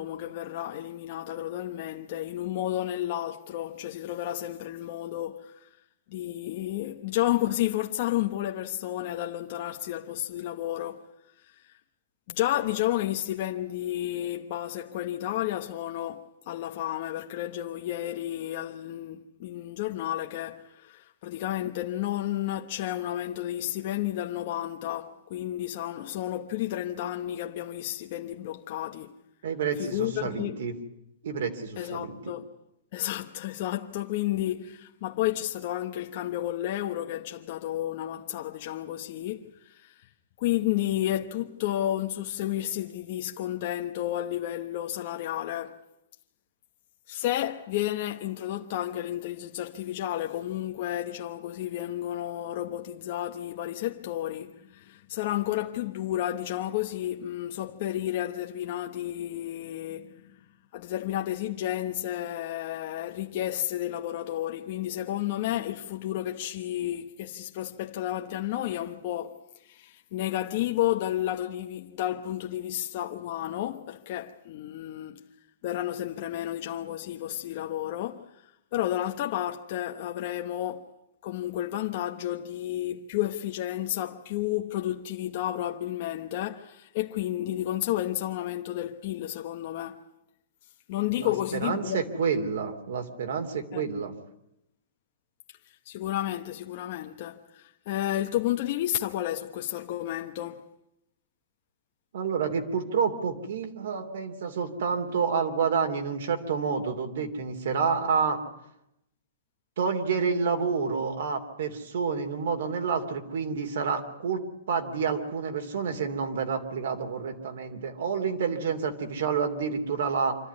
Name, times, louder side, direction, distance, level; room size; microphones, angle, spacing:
voice 1, 0.0-5.7 6.1-11.1 12.3-29.1 29.8-30.6 31.8-32.5 32.9-40.0 40.4-45.8 47.1-60.1 60.7-75.2 75.6-78.3 78.7-80.9 81.2-90.0 90.9-92.1 93.7-93.9 95.9-100.6, left 13 dB, 45° left, 1.0 m, -31 dB
voice 2, 29.4-30.7 31.2-32.3 91.2-94.1 102.1-108.4 109.8-120.4, right 6 dB, 70° right, 3.0 m, -29 dB
26.0 x 13.0 x 9.6 m
hypercardioid pair, 165°, 0 cm